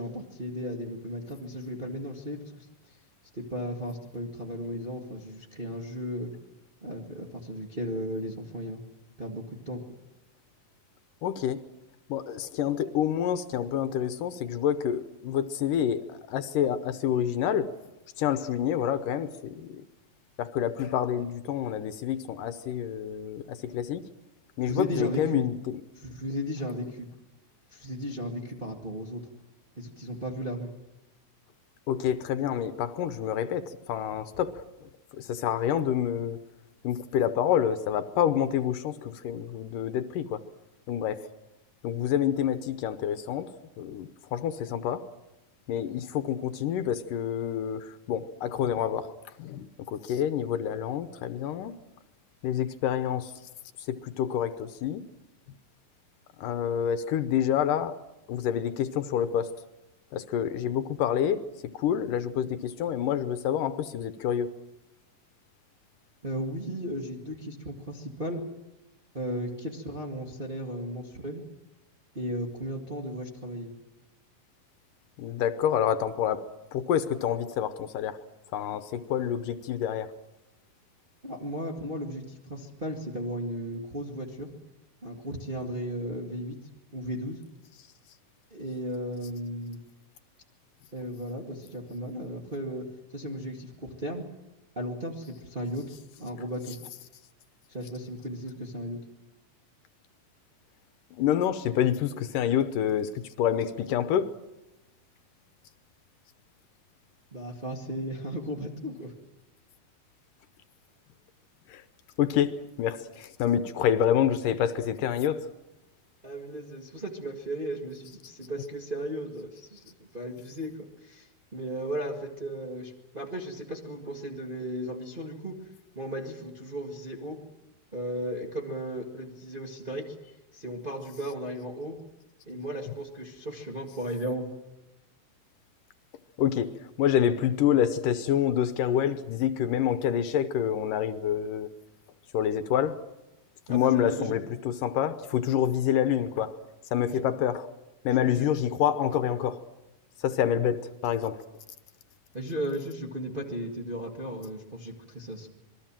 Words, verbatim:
en partie aidé à développer Minecraft, mais ça je voulais pas le mettre dans le C V parce que c'était pas, enfin, c'était pas ultra valorisant. Enfin, j'ai juste créé un jeu à, à partir duquel euh, les enfants ils perdent beaucoup de temps, quoi. Ok. Bon, ce qui est inté- au moins, ce qui est un peu intéressant, c'est que je vois que votre C V est assez, assez original. Je tiens à le souligner, voilà, quand même. C'est... C'est-à-dire que la plupart des- du temps, on a des C V qui sont assez, euh, assez classiques. Mais je Je vous vois ai que dit, vous j'ai avez un quand même vécu. une... thé- Je, je vous ai dit, j'ai un vécu. Je vous ai dit, j'ai un vécu par rapport aux autres. Les autres, ils ont pas vu la rue. Ok, très bien, mais par contre, je me répète, enfin, stop. Ça sert à rien de me, de me couper la parole. Ça va pas augmenter vos chances que vous serez, de- d'être pris, quoi. Donc, bref. Donc, vous avez une thématique qui est intéressante. Euh, franchement, c'est sympa. Mais il faut qu'on continue parce que, bon, à creuser, on va voir. Donc, ok, niveau de la langue, très bien. Les expériences, c'est plutôt correct aussi. Euh, est-ce que déjà là, vous avez des questions sur le poste? Parce que j'ai beaucoup parlé, c'est cool. Là, je vous pose des questions et moi, je veux savoir un peu si vous êtes curieux. Euh, oui, euh, j'ai deux questions principales. Euh, quel sera mon salaire euh, mensuel et euh, combien de temps devrais-je travailler? D'accord, alors attends, pour la- pourquoi est-ce que tu as envie de savoir ton salaire? Enfin, c'est quoi l'objectif derrière? Ah, moi, pour moi, l'objectif principal, c'est d'avoir une grosse voiture, un gros cylindré euh, V huit ou V douze. Et euh, euh, voilà, bah, c'est déjà pas mal. Euh, Après, euh, ça, c'est mon objectif court terme. À long terme, ce serait plus un yacht, un gros bateau. Je sais pas si vous connaissez ce que c'est un yacht. Non, non, je sais pas du tout ce que c'est un yacht. euh, Est-ce que tu pourrais m'expliquer un peu? Bah, enfin, c'est un gros bateau, quoi. Ok, merci. Non, mais tu croyais vraiment que je savais pas ce que c'était un yacht? Ah, mais là, c'est c'est pour ça que tu m'as fait rire. Je me suis dit, tu sais pas ce que c'est un yacht. C'est pas abusé, quoi. Mais euh, voilà, en fait, euh, je- bah, après, je sais pas ce que vous pensez de mes ambitions, du coup. Moi, on m'a dit qu'il faut toujours viser haut. Euh, et comme euh, le disait aussi Drake, c'est on part du bas, on arrive en haut. Et moi, là, je pense que je suis sur le chemin pour arriver en haut. Ok, moi j'avais plutôt la citation d'Oscar Wilde qui disait que même en cas d'échec, euh, on arrive euh, sur les étoiles. Ce qui, Ah, bah, moi, me je, l'a je- semblé plutôt sympa, qu'il faut toujours viser la lune, quoi. Ça me fait pas peur. Même à l'usure, j'y crois encore et encore. Ça, c'est Amel Bent, par exemple. je, je, je connais pas tes, tes deux rappeurs, euh, je pense que j'écouterai ça.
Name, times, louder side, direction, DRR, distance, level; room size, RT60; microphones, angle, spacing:
voice 1, 0.0-2.6 3.3-6.3 6.8-8.8 9.2-9.8 24.7-25.4 26.0-27.1 27.7-29.2 29.8-30.7 66.2-68.4 69.1-71.4 72.1-73.7 81.2-84.5 85.0-86.6 86.9-87.4 88.5-89.8 90.9-92.8 93.1-94.2 94.7-95.9 96.2-96.8 97.7-99.0 107.3-109.1 116.2-125.6 125.9-127.4 127.9-130.1 130.5-132.0 132.4-134.5 143.7-144.3 147.1-147.2 148.1-148.5 152.3-155.5, equal, 20° right, 1 dB, 1.4 m, -35 dB
voice 2, 11.2-11.6 12.1-17.7 18.2-19.8 20.4-24.0 24.6-25.8 31.9-34.9 35.2-36.4 36.8-40.4 40.9-41.3 41.8-43.5 43.8-45.1 45.7-49.1 49.4-51.7 52.4-53.3 53.8-55.0 56.4-58.0 58.3-59.6 60.1-61.4 61.7-64.5 75.2-78.2 78.5-80.1 101.1-104.3 111.7-111.8 112.2-115.5 136.4-141.7 142.3-143.0 143.7-146.6 146.9-147.7 148.0-149.6 150.2-151.4, left 9 dB, 70° left, 11 dB, 2.4 m, -27 dB
26.5 x 21.0 x 7.5 m, 0.98 s
omnidirectional pair, 4.2 m